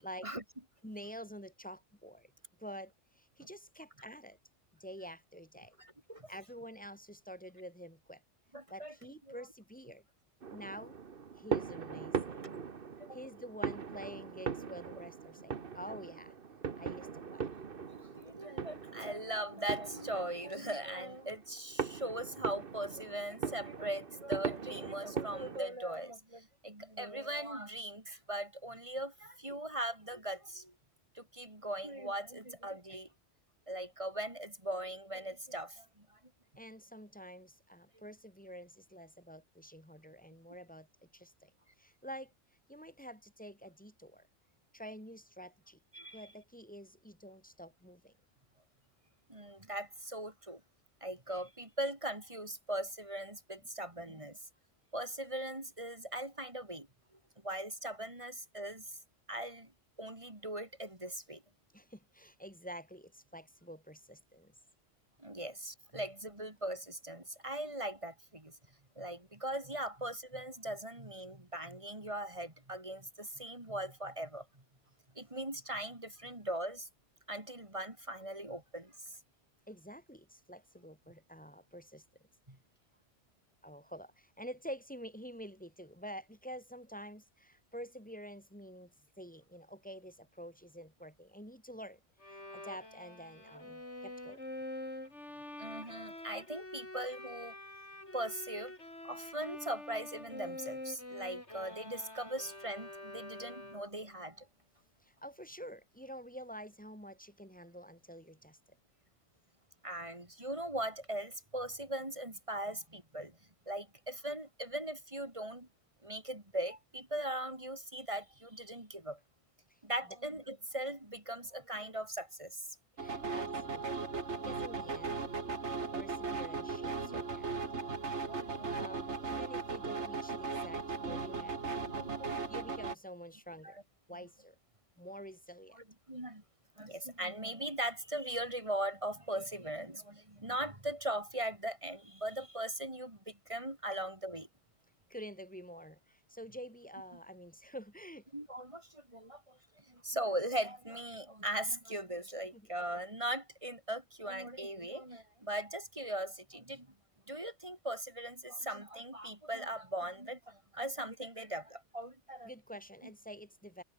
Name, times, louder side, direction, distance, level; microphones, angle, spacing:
voice 1, 0.8-2.3 2.6-4.4 4.7-5.8 6.3-8.2 8.7-10.0 10.5-11.0 11.3-12.6 13.1-16.4 16.8-17.5 36.6-41.5 41.8-42.3 42.7-44.3 44.7-45.8 46.1-48.1 54.1-54.3 61.7-64.5 79.7-82.0 83.6-92.0 92.3-94.4 105.0-108.6 119.7-119.8 123.0-123.8 124.3-125.3 125.9-127.6 128.7-131.6 132.5-133.8 134.1-134.6 135.0-135.8 145.1-148.2 152.5-152.7 162.4-163.8, equal, 5° left, 4.3 m, -48 dB
voice 2, 5.8-6.3 8.5-8.9 13.0-13.2 18.1-30.7 31.2-33.1 33.7-36.2 45.9-46.3 49.3-50.6 51.0-54.4 54.9-56.9 57.4-59.0 59.3-59.7 60.0-61.4 65.2-68.6 69.0-74.6 75.2-76.9 77.3-79.2 82.5-82.6 95.6-97.5 98.1-98.7 99.0-104.5 109.8-113.4 113.7-115.7 116.0-119.2 119.8-122.7 123.9-124.0 127.0-127.2 128.2-128.7 131.7-132.5 133.6-133.7 135.7-136.4 136.8-144.5 148.3-156.9 157.3-162.5 163.0-163.1, right 1 dB, 25° right, 3.4 m, -40 dB
sound 1, 10.4-25.6, right 6 dB, 50° right, 1.3 m, -40 dB
Bowed string instrument, 92.2-104.1, left 1 dB, 70° left, 8.0 m, -46 dB
sound 2, 123.0-132.9, right 4 dB, 70° right, 2.5 m, -37 dB
omnidirectional pair, 1.2 m